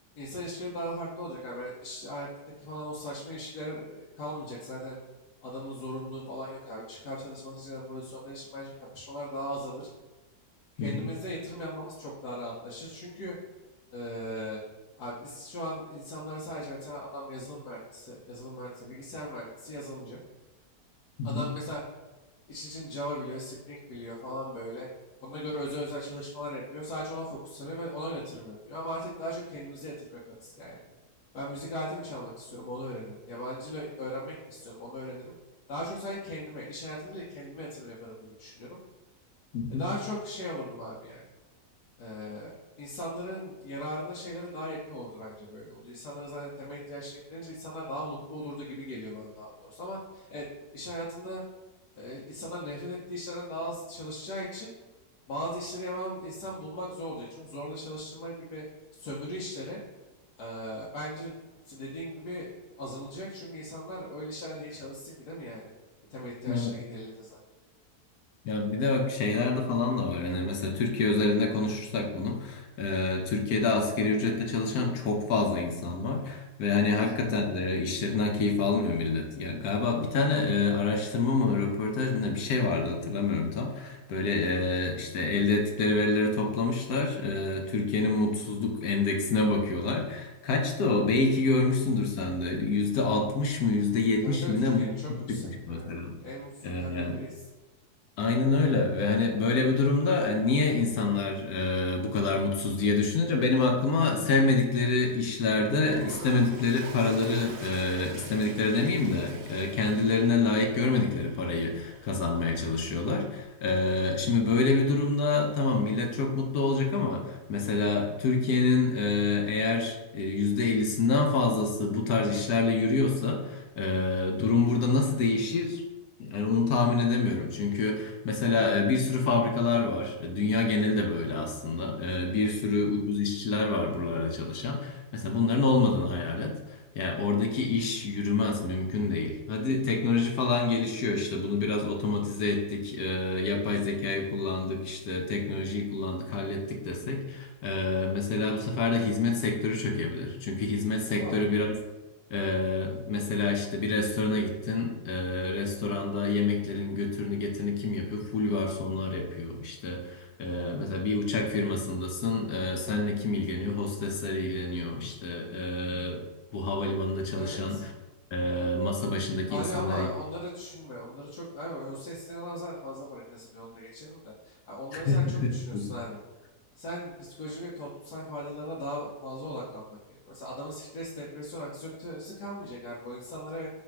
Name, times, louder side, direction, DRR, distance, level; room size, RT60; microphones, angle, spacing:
voice 1, 0.2-2.3 2.6-5.0 5.4-9.9 10.8-13.3 13.9-14.6 15.0-20.2 21.2-21.8 22.5-24.9 25.2-30.8 31.3-35.3 35.7-38.8 39.7-41.2 42.0-50.5 50.7-51.4 52.0-54.7 55.3-58.6 58.9-59.8 60.4-61.3 61.7-62.5 62.8-65.7 66.1-67.4 76.8-77.0 94.2-95.9 96.2-97.5 132.4-132.7 151.1-151.5 167.3-167.8 169.5-176.2 176.8-183.7, equal, 90° left, -6 dB, 1.3 m, -38 dB
voice 2, 10.8-11.1 21.2-21.5 39.5-39.9 66.5-66.7 68.4-96.2 96.6-97.2 98.2-125.8 126.2-136.5 137.0-151.7 152.3-166.2 166.5-167.8 168.3-170.1 174.9-175.9, left 3 dB, 70° left, 3 dB, 1.1 m, -27 dB
Toilet flush, 105.8-113.3, right 4 dB, 85° right, 1.2 m, -45 dB
3.3 x 2.5 x 4.4 m, 1.2 s
omnidirectional pair, 1.7 m